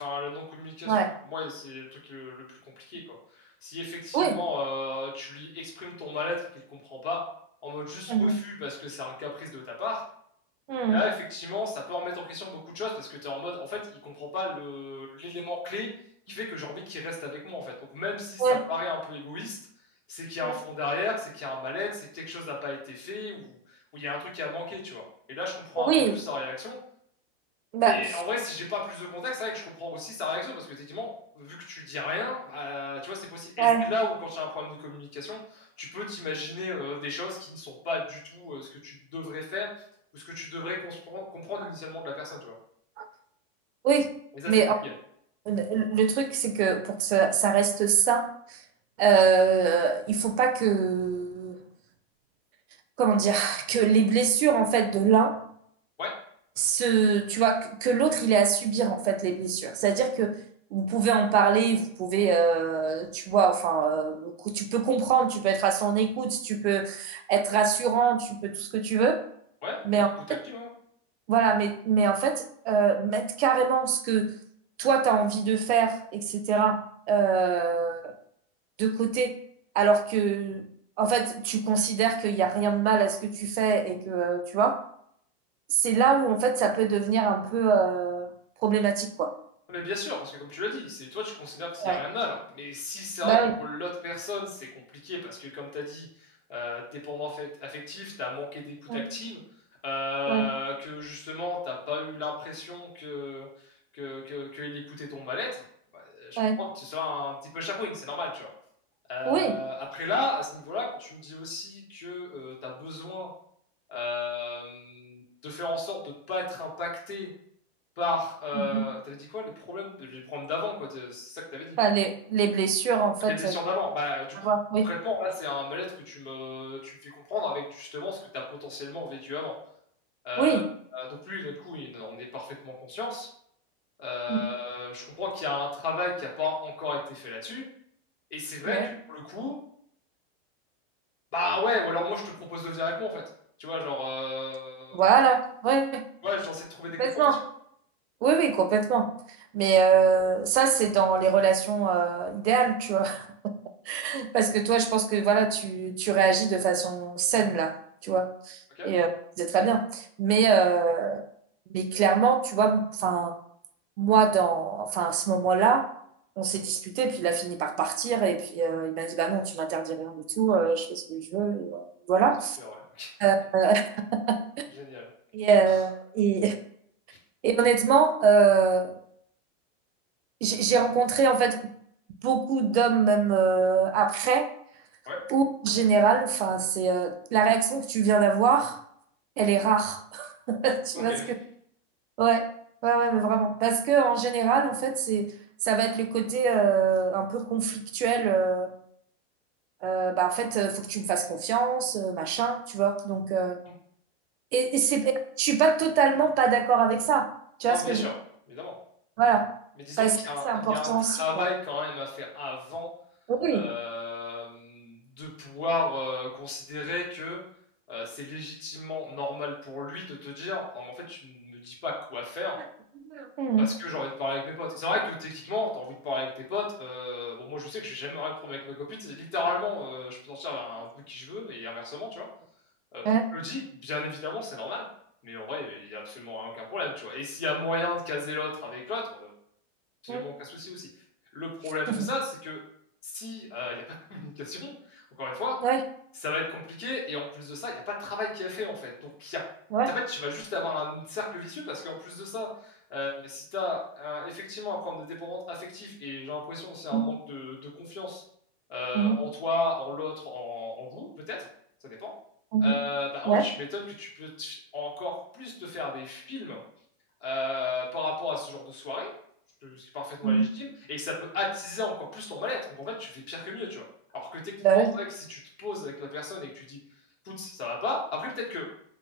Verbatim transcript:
Enfin, la non-communication, Ouais. pour moi, c'est le truc le le plus compliqué, quoi. Si Oui. effectivement, heu, tu lui exprimes ton mal-être et qu'il comprend pas, en mode juste Mmh mh. refus parce que c'est un caprice de ta part, Mmh là, mh. effectivement, ça peut remettre en question beaucoup de choses parce que tu es en mode, en fait, il comprend pas le l'élément clé qui fait que j'ai envie qu'il reste avec moi, en fait. Donc même si ça Ouais. paraît un peu égoïste, c'est qu'il y a un Mmh. fond derrière, c'est qu'il y a un mal-être, c'est que quelque chose n'a pas été fait ou ou il y a un truc qui a manqué, tu vois? Et là, je comprends un peu plus Oui. sa réaction. Bah Et en vrai, si j'ai pas plus de contexte, c'est vrai que je comprends aussi sa réaction parce qu'effectivement, vu que tu dis rien, bah, tu vois, c'est possible et c'est Ouais. là où quand il y a un problème de communication, tu peux t'imaginer, heu, des choses qui ne sont pas du tout, heu, ce que tu devrais faire ou ce que tu devrais conspren comprendre initialement de la personne, tu vois? Oui, Et ça, c'est mais en compliqué. le le truc, c'est que pour que ça ça reste sain, heu, il faut pas que comment dire? Que les blessures, en fait, de l'un Ouais. se tu vois? Que que l'autre, il ait à subir, en fait, les blessures. C'est-à-dire que vous pouvez en parler, vous pouvez, heu, tu vois? Enfin, heu, que tu peux comprendre, tu peux être à son écoute, tu peux être rassurant, tu peux tout ce que tu veux, Ouais, mais en tout à fait fait, ouais. voilà, mais mais en fait, heu, mettre carrément ce que toi, tu as envie de faire et cetera, heu, de côté, alors qu'en fait, tu considères qu'il y a rien de mal à ce que tu fais et que tu vois? C'est là où, en fait, ça peut devenir un peu, heu, problématique, quoi. Mais bien sûr, parce que comme tu l'as dit, c'est toi, tu considères qu'il y a Ouais. rien de mal. Mais si c'est vrai Bah, que oui. pour l'autre personne, c'est compliqué parce que comme tu as dit, heu, dépendant affect affectif, tu as manqué d'écoute Mmh. active, Mmh. heu, que justement tu as pas eu l'impression que que que qu'il écoutait ton mal-être, bah, je comprends que Ouais. tu sois un petit peu chatouille, c'est normal, tu vois? Oui. Heu, après là, à ce niveau-là, quand tu me dis aussi que, heu, tu as besoin, hem, de faire en sorte de pas être impacté par, Mmh mh. heu, tu avais dit quoi? Les problèmes de les problèmes d'avant, quoi, te c'est ça que tu avais dit? Enfin, les les blessures, en Les fait, heu, blessures d'avant. Bah, du coup, oui. concrètement, là, c'est un mal-être que tu me tu me fais comprendre avec justement ce que tu as potentiellement vécu avant. Heu, Oui. donc lui, du coup, il en est parfaitement conscience. Mmh. Heu, je comprends qu'il y a un travail qui a pas encore été fait là-dessus et c'est vrai que Ouais. pour le coup bah, ouais, ou alors moi, je te propose de venir avec moi, en fait. Tu vois? Genre, heu Voilà, ouais, ouais, j'essaie de trouver des complètement. compromis. Oui, oui, complètement. Mais heu, ça, c'est dans les relations, heu, idéales, tu vois? Parce que toi, je pense que voilà, tu tu réagis de façon saine là, tu vois? OK. Et heu, c'est très bien. Mais heu, mais clairement, tu vois? Enfin, moi, dans enfin, à ce moment-là, on s'est disputés, puis il a fini par partir et puis, heu, il m'a dit: «Bah non, tu m'interdis rien du tout, heu, je fais ce que je veux» et voilà. Super, ouais, OK. Heu Génial. et heu et et honnêtement, heu j'ai j'ai rencontré, en fait, beaucoup d'hommes même, heu, après, Ouais. où en général, enfin, c'est, heu, la réaction que tu viens d'avoir, elle est rare. Tu vois OK. ce que ouais, ouais, ouais, mais vraiment. Parce qu'en général, en fait, c'est ça va être le côté, heu, un peu conflictuel, heu heu, bah, en fait, heu, faut que tu me fasses confiance, heu, machin, tu vois? Donc heu Mmh. et et c'est je suis pas totalement pas d'accord avec ça. Tu vois Non, ce que bien je sûr, évidemment. voilà, Mais disons parce qu'il y que a un c'est il y a un important aussi, travail quoi. quand même à faire avant, Oui. hem, de pouvoir, heu, considérer que, heu, c'est légitimement normal pour lui de te dire: «Non, mais en fait, tu ne me dis pas quoi faire Mmh parce que mh. j'ai envie de parler avec mes potes». C'est vrai que techniquement, tu as envie de parler avec tes potes, heu, bon, moi, je sais que j'ai jamais rien de problème avec ma copine, c'est littéralement, heu, je peux sortir un peu qui je veux et inversement, tu vois? Heu, donc je Ouais. le dis, bien évidemment, c'est normal, mais en vrai, il y a absolument aucun problème, tu vois? Et s'il y a moyen de caser l'autre avec l'autre, heu, absolument Mmh. aucun souci aussi. Le problème de ça, c'est que si, heu, il y a pas de communication, encore une fois, Ouais. ça va être compliqué et en plus de ça, il y a pas de travail qui est fait, en fait. Donc il y a en Ouais. fait, tu vas juste avoir un cercle vicieux parce qu'en plus de ça, heu, si tu as un effectivement un problème de dépendance affective et j'ai l'impression aussi un manque Mmh. de de confiance, heu, Mmh en mh. toi, en l'autre, en en vous, peut-être, ça dépend. Mmh mh. Heu, bah, en fait, Ouais. je m'étonne que tu peux te f encore plus te faire des films, heu, par rapport à ce genre de soirée, ce que ce qui est parfaitement Mmh mh. légitime et que ça peut attiser encore plus ton mal-être. Donc en fait, tu fais pire que mieux, tu vois? Alors que Bah techniquement, c'est vrai ouais. que si tu te poses avec la personne et que tu dis: «Écoute, ça va pas», après peut-être que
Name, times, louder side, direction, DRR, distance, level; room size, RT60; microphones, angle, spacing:
voice 1, 0.0-7.2 7.6-10.0 10.9-15.9 16.3-19.6 20.1-26.8 27.8-39.7 40.1-42.5 44.3-44.9 56.0-56.1 69.6-70.0 70.3-70.7 89.7-94.7 95.0-99.4 99.8-105.6 105.9-108.5 109.1-113.3 113.9-116.0 116.3-117.3 118.0-121.8 123.2-124.5 124.8-129.5 130.2-130.6 130.9-133.3 134.0-137.7 138.3-139.6 141.3-143.2 143.6-145.0 146.2-147.3 158.7-158.9 172.2-173.1 174.7-175.1 175.7-175.8 185.1-185.2 191.1-191.3 203.6-203.7 207.7-208.1 208.5-208.8 209.9-212.9 213.5-217.4 217.9-222.6 223.6-232.3 232.9-234.9 235.2-239.3 240.0-240.9 241.3-242.6 243.0-243.8 244.1-245.6 246.2-249.4 249.9-258.2 258.7-261.5 261.8-262.1 262.6-266.6 267.2-269.1 269.6-273.8 274.1-276.8 277.2-278.7, left 3 dB, 70° left, -2 dB, 1.1 m, -34 dB
voice 2, 10.7-11.0 18.4-18.6 20.4-20.6 25.8-26.2 27.7-27.9 33.6-33.9 43.0-43.1 43.8-44.1 44.5-44.7 45.5-48.6 49.0-51.6 53.0-55.4 56.6-60.4 60.7-69.2 69.8-70.1 71.3-74.3 74.8-78.1 78.8-79.3 79.8-80.7 81.0-84.8 85.7-88.3 88.6-89.3 91.8-92.0 93.2-93.5 98.9-99.0 100.3-100.5 106.4-106.6 109.3-109.5 118.5-118.8 121.8-123.5 124.4-124.9 130.4-130.6 134.3-134.5 138.7-138.9 144.9-146.0 147.0-147.4 148.2-149.1 149.5-153.3 153.9-157.7 158.0-159.1 159.4-161.2 161.7-163.3 164.0-165.9 166.4-172.6 173.2-173.8 174.1-174.4 175.3-176.6 177.4-178.9 180.4-181.6 182.2-184.4 185.3-188.8 189.4-191.2 192.2-192.5 192.8-195.3 195.6-198.7 199.8-203.6 204.5-205.1 205.4-207.3 207.6-208.0 209.2-209.5 210.0-210.2 210.4-211.5 213.4-213.7 223.0-223.7 233.0-233.2 240.1-240.3 241.9-242.1 245.6-245.8 249.7-249.9 256.9-257.1 258.9-259.2 262.5-262.8 263.3-263.4 270.2-270.5 274.6-274.9, right 6 dB, 75° right, 8 dB, 0.5 m, -24 dB
2.2 x 2.1 x 2.6 m, 0.66 s
supercardioid pair, 175°, 33 cm